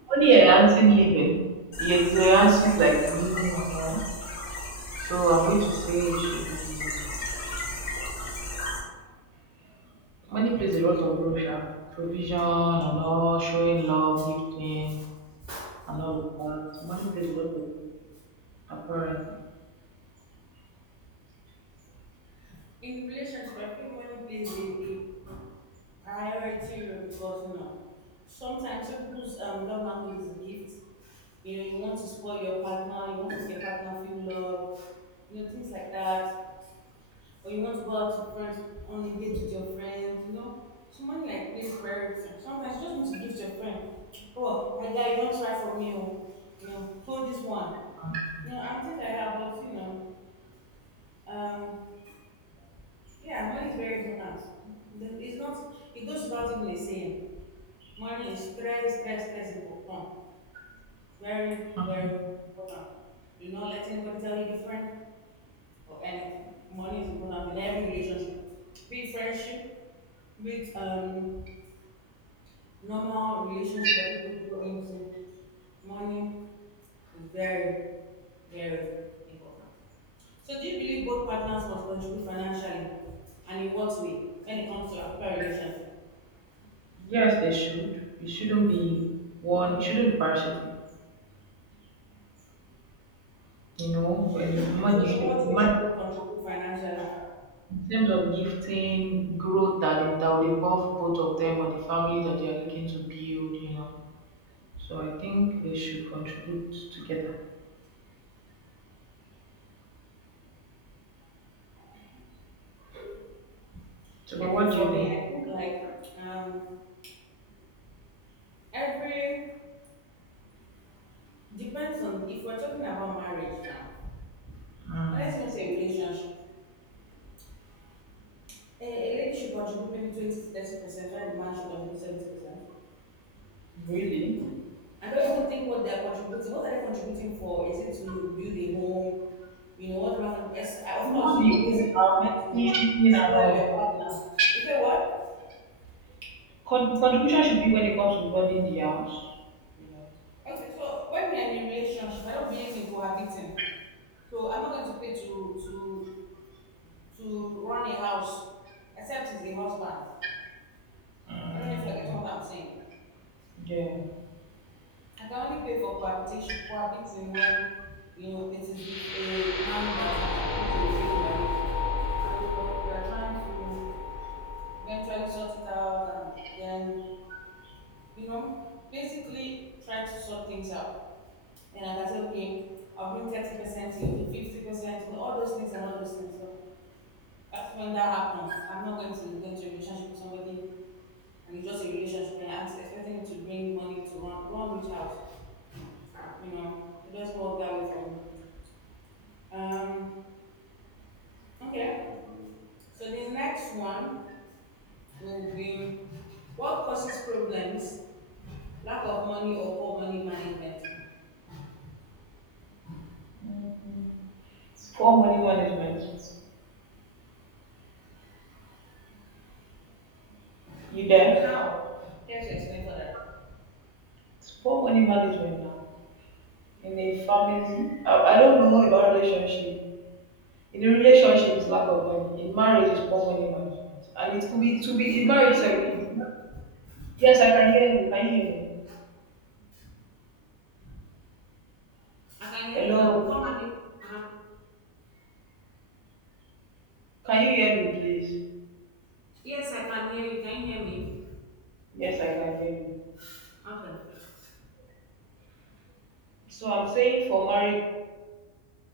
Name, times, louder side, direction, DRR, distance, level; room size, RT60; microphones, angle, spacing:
voice 1, 0.1-1.4 1.8-4.0 5.0-7.1 10.3-11.7 12.0-15.0 15.9-17.9 18.7-19.3 33.6-33.7 35.3-35.5 48.0-48.5 61.8-61.9 73.8-74.0 87.0-87.9 88.2-89.0 89.4-90.5 93.8-95.7 97.7-103.9 104.8-107.3 112.9-113.1 114.3-115.0 124.8-125.3 133.8-134.3 141.0-142.1 142.5-143.6 144.4-144.5 146.7-149.3 149.8-150.0 161.3-162.2 163.6-164.1 167.3-167.5 169.9-170.1 213.4-214.1 214.8-216.3 220.9-221.4 224.6-225.8 226.8-229.8 230.7-236.0 237.2-238.6 242.7-243.3 247.2-248.3 251.9-252.9 256.5-257.8, right 3 dB, 80° right, -2 dB, 1.0 m, -24 dB
sound 1, 1.7-8.8, left 1 dB, 55° left, 0.7 m, -35 dB
voice 2, 14.8-15.1 15.5-15.7 16.7-17.3 22.4-25.4 26.0-27.7 28.3-30.6 31.0-34.9 35.3-36.4 37.4-40.5 40.9-43.8 44.4-46.2 46.6-47.7 48.4-50.0 51.3-52.2 53.2-57.1 58.0-60.0 61.2-62.2 62.6-62.8 63.4-64.9 65.9-68.3 68.9-69.6 70.4-71.3 72.8-75.1 75.8-76.3 77.0-77.8 78.5-78.9 79.3-79.6 80.4-83.0 83.4-85.8 94.5-97.3 114.4-116.6 117.0-117.1 118.7-119.5 121.5-124.1 125.1-126.2 128.8-132.6 134.4-134.5 135.0-139.2 139.8-142.7 143.3-144.2 144.6-145.1 146.2-146.3 150.4-153.6 154.3-156.1 157.2-158.4 158.9-160.0 161.5-162.7 165.2-167.6 168.2-171.6 172.2-173.8 174.8-177.0 178.1-178.6 178.9-180.9 181.7-182.6 182.9-186.5 187.5-190.7 191.4-195.4 195.7-195.9 196.1-196.8 197.0-198.2 199.5-200.1 201.6-202.6 202.9-204.3 205.1-207.9 208.4-211.0 211.4-211.7 212.8-213.0 220.6-220.9 221.3-223.1 235.1-235.9 236.8-237.1 238.9-239.0 239.8-239.9 240.8-241.0 242.3-243.7 244.0-244.2 249.4-251.2 253.2-254.5, left 1 dB, 5° right, -8 dB, 0.5 m, -34 dB
sound 2, 168.8-176.8, left 4 dB, 80° left, 1.0 m, -32 dB
2.4 x 2.2 x 2.9 m, 1.3 s
omnidirectional pair, 1.4 m